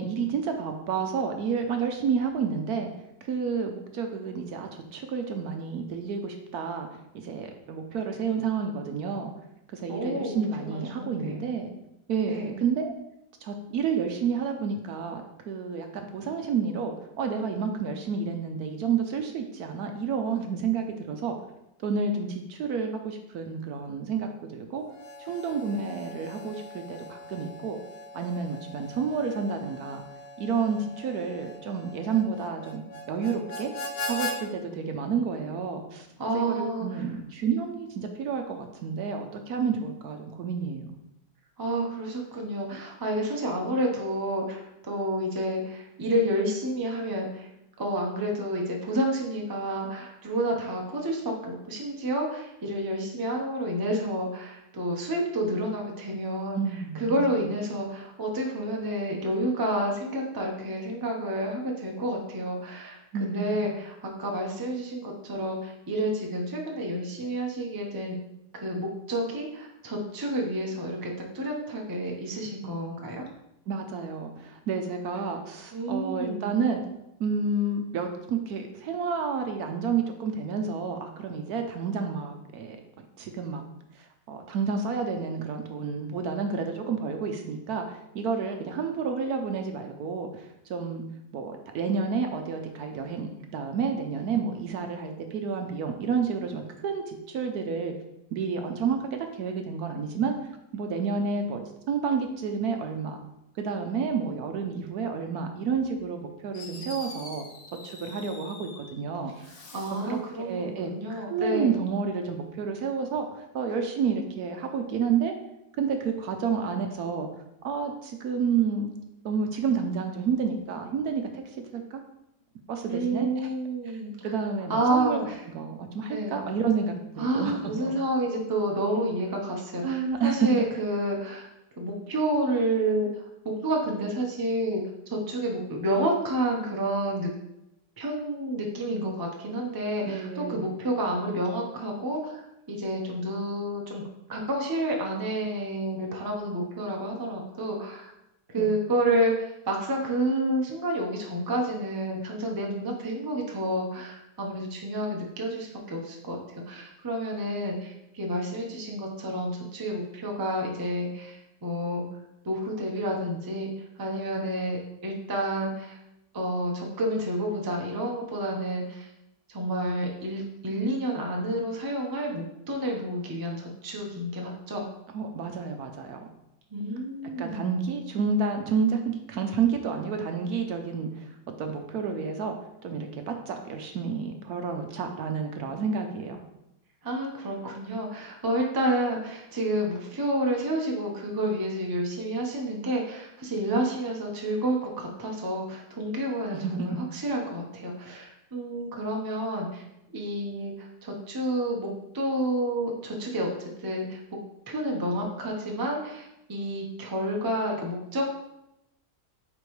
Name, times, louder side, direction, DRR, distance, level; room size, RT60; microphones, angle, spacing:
voice 1, 0.0-2.9 3.2-6.9 7.1-9.3 9.7-11.7 12.1-12.9 13.4-15.9 16.1-21.3 21.8-24.8 25.2-27.8 28.1-30.0 30.4-32.8 33.1-33.7 34.1-36.1 36.3-40.9 56.5-57.2 63.1-63.6 73.7-76.8 77.2-82.8 83.2-83.6 84.3-91.0 91.3-97.9 98.3-100.3 100.7-103.2 103.6-107.4 107.8-109.3 110.0-110.2 110.4-113.3 113.5-115.3 115.8-117.3 117.6-118.9 119.2-121.4 121.7-122.0 122.7-123.5 124.2-125.2 125.5-127.9 129.8-130.5 140.0-140.7 148.6-148.7 175.1-176.2 177.4-182.5 182.8-186.4 196.5-197.0, right 5 dB, 70° right, 5 dB, 1.1 m, -30 dB
voice 2, 9.9-10.4 10.7-11.4 12.3-12.6 36.2-37.0 41.6-47.5 47.8-56.6 57.0-68.2 68.5-73.2 75.7-76.5 109.7-111.8 122.9-124.1 124.7-125.4 126.1-126.4 127.2-131.5 131.8-133.1 133.4-137.3 138.0-142.4 142.7-148.1 148.5-162.0 162.4-163.7 164.0-166.0 166.3-169.1 169.5-174.8 176.7-177.8 187.0-199.8 200.1-204.4 204.7-208.3, right 1 dB, 20° right, 0 dB, 0.6 m, -29 dB
Harmonica, 24.9-34.4, left 1 dB, 75° left, 1.4 m, -40 dB
Fireworks, 106.1-106.2 106.5-109.0 109.3-110.2, left 2 dB, 55° left, 1.3 m, -45 dB
8.6 x 3.8 x 3.1 m, 0.85 s
omnidirectional pair, 1.8 m